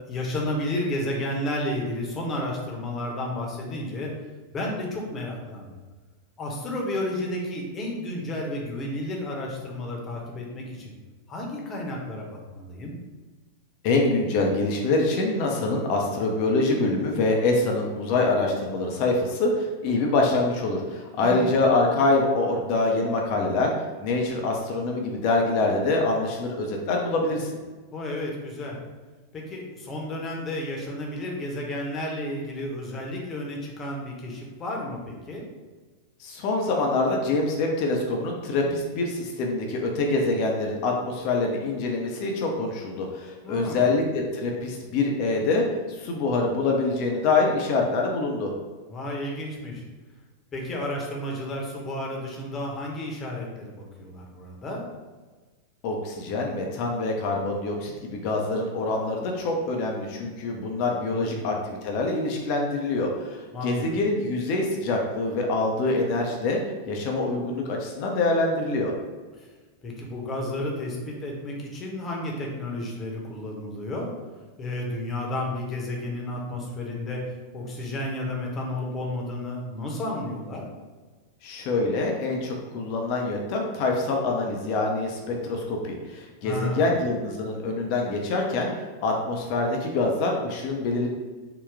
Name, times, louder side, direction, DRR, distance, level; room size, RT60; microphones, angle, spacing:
voice 1, 0.1-4.1 4.5-5.7 6.4-10.9 11.3-13.0 21.2-21.5 27.9-28.8 29.3-35.5 43.4-43.8 48.9-49.8 50.5-54.8 61.1-61.5 63.5-63.9 69.8-74.1 74.6-77.2 77.5-80.7 86.4-86.9, left 1 dB, 25° left, -1 dB, 0.9 m, -32 dB
voice 2, 13.8-23.7 24.0-27.5 36.2-45.6 46.0-48.5 55.8-66.6 66.9-68.9 81.4-88.7 89.0-91.1, left 2 dB, 45° left, 1 dB, 0.5 m, -25 dB
3.8 x 2.2 x 3.4 m, 1.3 s
figure-of-eight pair, 90°, 0 cm